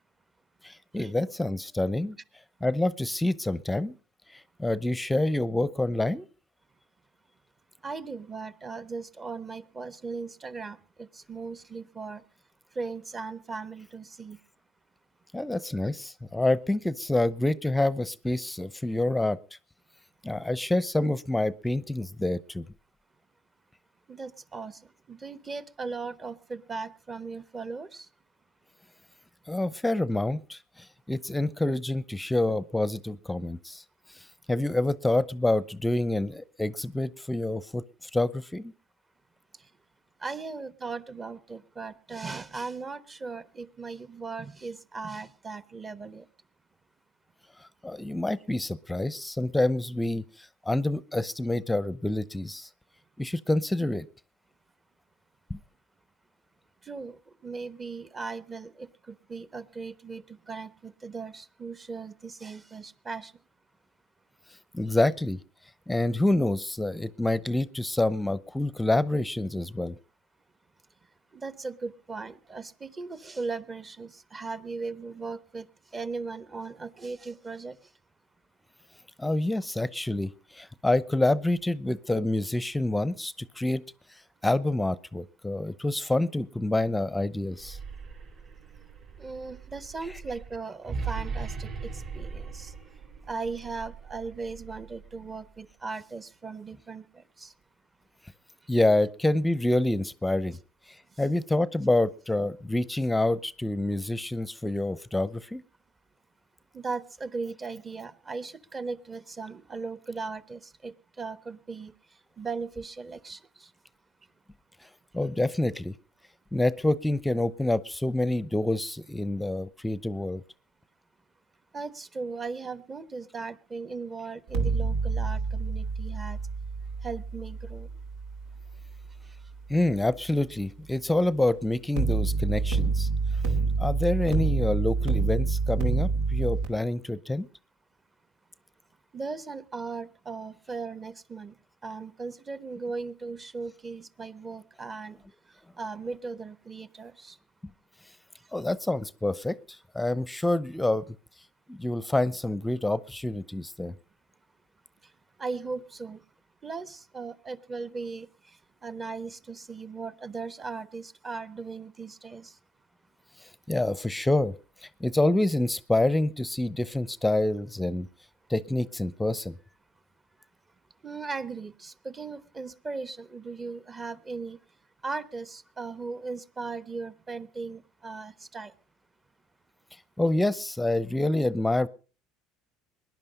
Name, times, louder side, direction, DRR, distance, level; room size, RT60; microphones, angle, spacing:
voice 1, 0.6-2.2 2.6-3.9 4.3-6.3 15.3-19.4 20.2-22.6 29.5-30.6 31.1-33.8 34.5-37.8 38.1-38.7 47.8-52.7 53.2-54.1 55.5-55.6 64.7-65.4 65.9-69.9 79.2-83.8 84.4-87.8 98.7-100.6 101.2-105.6 115.1-115.9 116.5-120.4 129.7-133.1 133.8-137.5 148.5-149.6 149.9-151.0 151.7-153.9 163.7-164.5 165.0-168.1 168.5-169.6 180.2-181.9, left 1 dB, 5° left, 18 dB, 0.8 m, -27 dB
voice 2, 7.8-12.2 12.7-14.4 15.7-15.8 24.1-24.8 25.1-28.1 40.2-46.2 56.8-63.3 71.3-75.7 75.9-77.8 89.2-92.7 93.3-97.5 106.7-111.9 112.4-113.7 121.7-126.4 127.0-127.9 139.1-141.5 141.8-145.2 145.8-147.4 155.4-156.2 156.6-158.3 158.8-162.6 171.0-174.6 175.0-178.7, right 4 dB, 25° right, 16 dB, 1.1 m, -38 dB
sound 1, 87.4-95.6, right 5 dB, 55° right, 5.1 m, -39 dB
sound 2, 124.5-129.6 132.0-136.7, right 4 dB, 80° right, 2.7 m, -28 dB
20.5 x 11.0 x 5.2 m, 0.37 s
supercardioid pair, 90°, 0 cm